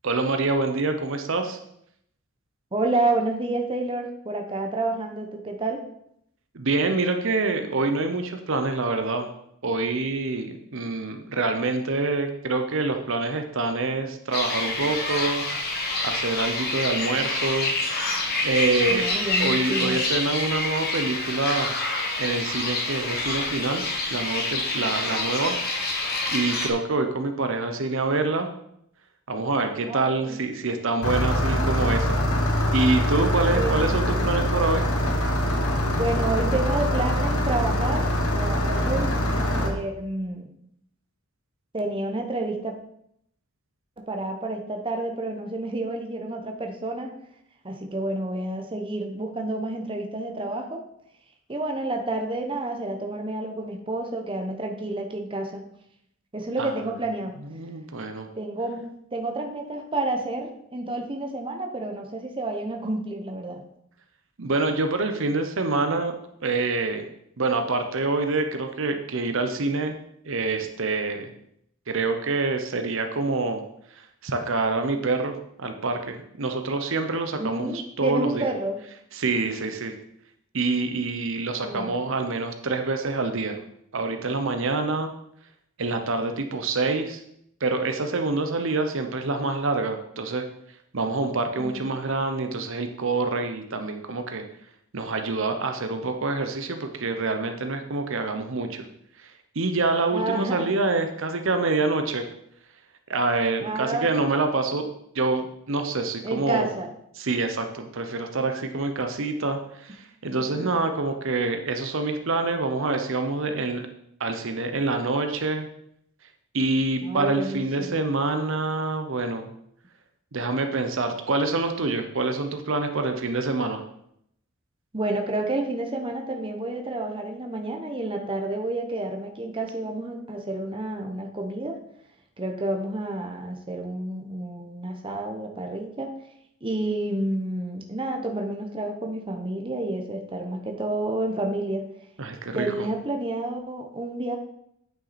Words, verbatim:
Hola María, buen día, ¿cómo estás? Hola, buenos días, Taylor. Por acá trabajando, ¿tú qué tal? Bien, mira que hoy no hay muchos planes, la verdad. Hoy mm, realmente creo que los planes están es trabajar un poco, hacer alguito de almuerzo. Eh, Ah, ya me hoy, hoy imagino. estrenan una nueva película en el cine que es Destino Final, la nueva, tem- la, la nueva, y creo que voy con mi pareja al cine a verla. Vamos a ver qué tal, Oh, si, si es tan buena así como es. ¿Y tú, cuáles, cuáles son tus planes para hoy? bueno, hoy tengo de planes trabajar, trabajar full. Em, Tenía una entrevista preparada para esta tarde, pero no se me dio, eligieron a otra persona. Así que bueno, voy a seguir buscando más entrevistas de trabajo. Y bueno, en la tarde nada, será tomarme algo con mi esposo, quedarme tranquila aquí en casa. Eso es lo que tengo Ah, planeado. mm, bueno. Tengo, tengo otras metas para hacer en todo el fin de semana, pero no sé si se vayan a cumplir, la verdad. Bueno, yo por el fin de semana, eh, bueno, aparte hoy de creo que, que ir al cine, este, creo que sería como sacar a mi perro al parque. Nosotros siempre lo sacamos Sí, todos ¿tienes los un días. perro? Sí, sí, sí. Y, y lo Wow. sacamos al menos tres veces al día. Ahorita en la mañana, en la tarde tipo seis, pero esa segunda salida siempre es la más larga. Entonces vamos a un parque mucho más grande, entonces él corre y también como que nos ayuda a hacer un poco de ejercicio porque realmente no es como que hagamos mucho. Y ya la última Ajá. salida es casi que a medianoche. A ver, casi que no me la Ah, paso. Yo no sé, soy en como... casa. Sí, exacto. Prefiero estar así como en casita. Entonces, nada, como que esos son mis planes. Vamos a ver si vamos de- en- al cine en la noche. Y Ah, para el fin de buenísimo. semana, bueno, déjame pensar. ¿Cuáles son los tuyos? ¿Cuáles son tus planes para el fin de semana? Bueno, creo que el fin de semana también voy a trabajar en la mañana y en la tarde voy a quedarme aquí en casa y vamos a a hacer una, una comida. Creo que vamos a hacer un, un asado a la parrilla y mm, nada, tomarme unos tragos con mi familia y eso, estar más que todo en familia. Ay, qué rico. Tenía planeado un viaje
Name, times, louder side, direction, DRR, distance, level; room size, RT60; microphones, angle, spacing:
voice 1, 0.0-1.6 6.5-9.3 9.6-15.5 16.0-17.7 18.4-19.1 19.4-21.7 22.2-23.8 24.1-25.6 26.3-28.5 29.3-32.2 32.7-34.8 56.6-56.7 57.4-58.3 64.4-66.1 66.4-67.1 67.4-70.0 70.2-71.3 71.9-73.6 74.2-78.5 79.1-79.9 80.5-83.6 83.9-85.1 85.8-87.2 87.6-90.5 90.9-94.4 94.9-98.9 99.5-102.3 103.1-104.9 105.1-106.7 107.2-113.8 114.2-115.7 116.5-119.5 120.3-123.8 142.2-142.9, right 3 dB, 60° right, 6 dB, 0.9 m, -26 dB
voice 2, 2.7-5.8 18.9-20.0 29.9-30.4 33.5-34.3 35.9-38.1 38.3-39.1 39.6-40.5 41.7-42.8 44.0-47.2 47.6-50.8 51.5-55.6 56.3-57.4 58.4-63.6 77.4-78.8 81.6-82.0 91.6-91.8 100.1-100.7 103.6-104.2 106.2-106.9 110.6-110.7 117.0-118.0 124.9-131.8 132.4-136.2 136.6-141.8 142.5-144.4, right 2 dB, 25° right, 2 dB, 0.9 m, -29 dB
sound 1, 14.3-26.7, left 2 dB, 45° left, 1.6 m, -27 dB
Engine starting, 31.0-39.7, equal, 90° left, 1.6 m, -24 dB
8.5 x 6.2 x 4.2 m, 0.73 s
head